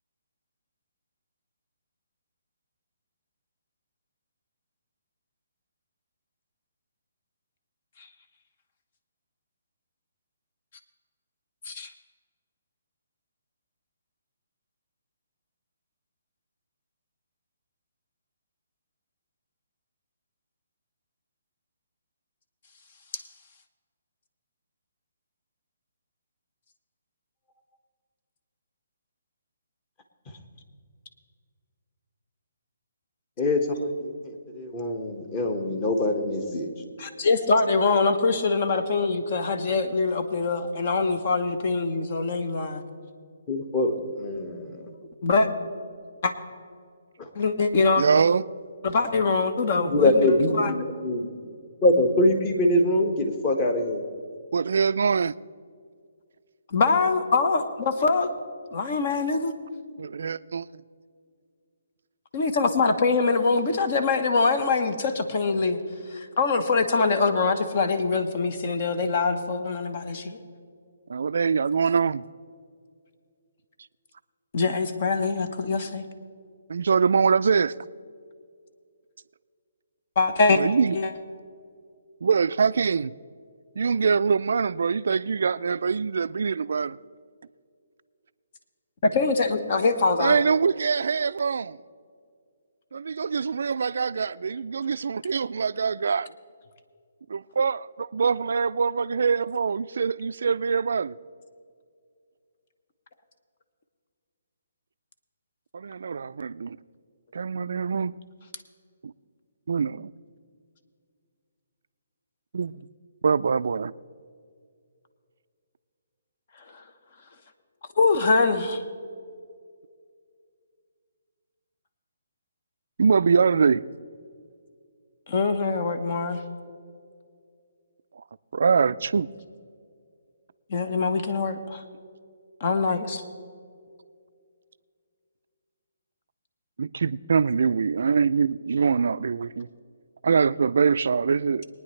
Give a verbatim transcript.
Every time I get pinned to this room, it don't be nobody in this bitch. I just started wrong. I'm pretty sure that nobody paying you because I just literally opened it up and I don't even follow you to paying you, so now you lying. Who the fuck? Man. But I can get on Yo. the party room too, though. You got to be quiet. Fucking three people in this room, get the fuck out of here. What the hell going? Bye. Oh, the fuck? Lame man, nigga. What the hell going? You need to tell somebody to pay him in the room. Bitch, I just made the room. I ain't nobody even touch a pain list. I don't know the fuck they talking about that other room. I just feel like they ain't ready for me sitting there. They loud as fuck. Don't know nothing about that shit. Uh, what the hell y'all going on? Just asked Bradley. I cooked yesterday. You told your mom what I said? Okay. Yeah. Bro, Hakeem, you don't get a little money, bro. You think you got that, but you can just beat anybody. I can't even take my headphones off. I ain't no weak ass headphones. No, nigga, go get some real like I got, nigga. Go get some real like I got. The fuck? The buffalo ass motherfucking headphones. You said you said it to everybody. I didn't know what I was going to do. Came in my damn room. Window. Bye bye, boy. Ooh, honey. You must be out today. Mm-hmm, I work tomorrow. Right, true. Yeah, did my weekend work. I'm nice. You keep it coming this week. I ain't going out this weekend. I got a baby shower. This is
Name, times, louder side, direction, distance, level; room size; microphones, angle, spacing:
voice 1, 33.4-36.7 43.5-44.9 49.8-51.3 51.8-54.0, left 1 dB, 25° left, 1.5 m, -24 dB
voice 2, 37.0-42.8 45.2-45.5 46.2-46.3 47.4-48.0 48.8-50.7 56.7-58.3 58.7-59.5 62.3-65.8 66.1-70.4 74.5-76.0 80.2-80.6 80.9-81.1 89.0-90.4 118.0-118.8 125.3-126.4 130.7-131.8 132.6-133.2, left 4 dB, 45° left, 1.1 m, -23 dB
voice 3, 48.0-48.4 54.5-55.3 60.0-60.7 71.1-72.2 76.7-77.7 80.5-81.0 82.2-83.1 83.8-87.0 90.2-91.8 92.9-96.3 97.3-101.2 105.7-106.8 107.3-108.1 109.0-109.1 109.7-110.1 112.5-112.9 113.2-113.9 123.0-123.8 128.2-128.3 128.5-129.3 136.8-139.7 140.2-141.6, right 5 dB, 70° right, 0.3 m, -23 dB
22.5 x 9.6 x 3.2 m
hypercardioid pair, 150°, 0 cm